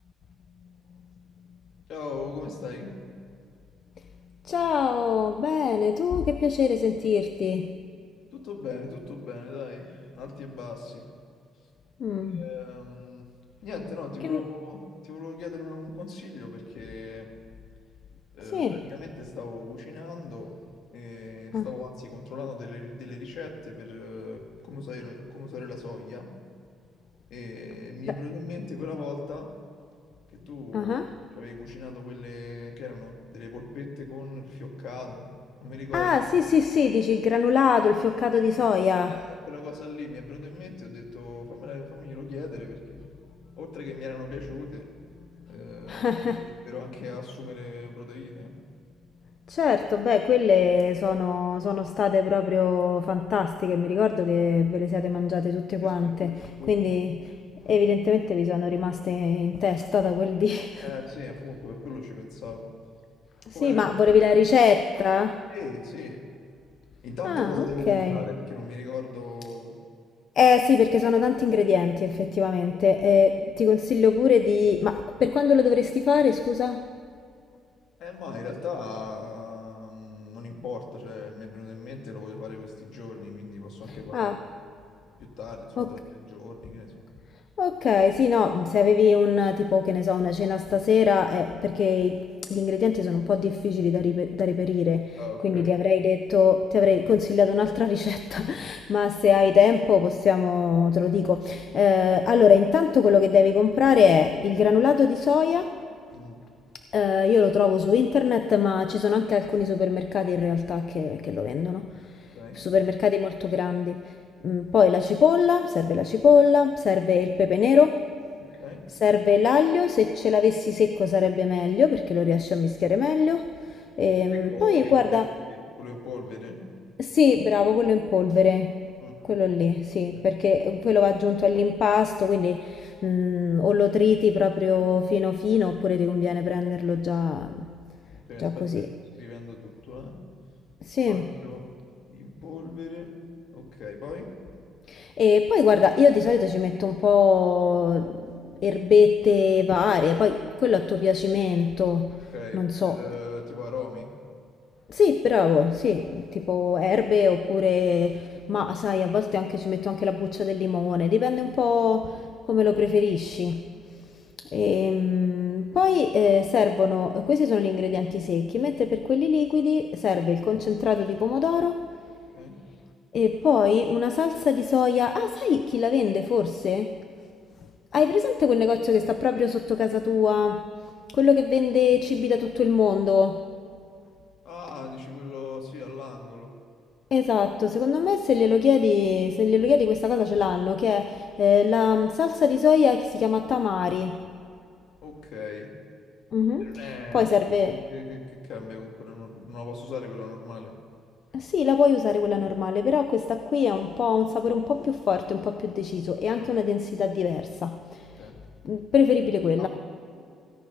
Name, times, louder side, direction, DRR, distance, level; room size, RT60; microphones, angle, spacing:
voice 1, 1.9-3.0 8.3-11.1 12.3-13.2 13.6-17.3 18.3-20.5 20.9-26.3 27.3-29.5 30.3-31.0 31.4-35.3 35.6-36.1 39.1-43.0 43.6-44.8 45.5-48.5 55.8-55.9 56.2-56.3 56.6-56.7 60.8-62.7 63.5-63.9 65.5-66.2 67.0-69.8 78.0-84.4 85.2-87.0 95.2-95.7 106.1-106.4 112.3-112.6 118.4-118.8 124.3-125.2 125.5-126.6 129.0-129.2 130.1-130.2 138.1-138.8 139.2-140.2 141.1-141.6 142.1-143.1 143.5-144.3 152.3-154.1 172.3-172.6 184.4-186.5 195.0-195.7 196.6-197.3 197.7-200.7 206.4-206.5 208.2-208.4 209.6-209.7, left 4 dB, 70° left, 2 dB, 2.2 m, -38 dB
voice 2, 4.4-7.7 12.0-12.5 14.2-14.4 18.5-18.8 21.5-21.7 28.1-28.2 30.7-31.1 35.9-39.2 45.9-46.5 49.5-57.3 57.7-60.9 63.5-65.4 67.2-68.2 70.4-76.8 84.1-84.4 85.8-85.9 87.6-105.7 106.9-112.3 112.5-114.2 114.4-118.0 119.0-125.3 127.0-128.8 129.2-137.7 138.4-138.9 140.8-141.3 144.9-152.1 152.5-153.0 154.9-163.6 164.5-171.8 173.1-176.9 177.9-180.7 181.1-183.5 187.1-194.2 196.3-197.8 201.3-208.1 208.6-209.7, left 7 dB, 50° left, 8 dB, 0.6 m, -22 dB
17.0 x 10.5 x 5.6 m, 2.4 s
cardioid pair, 120°, 0 cm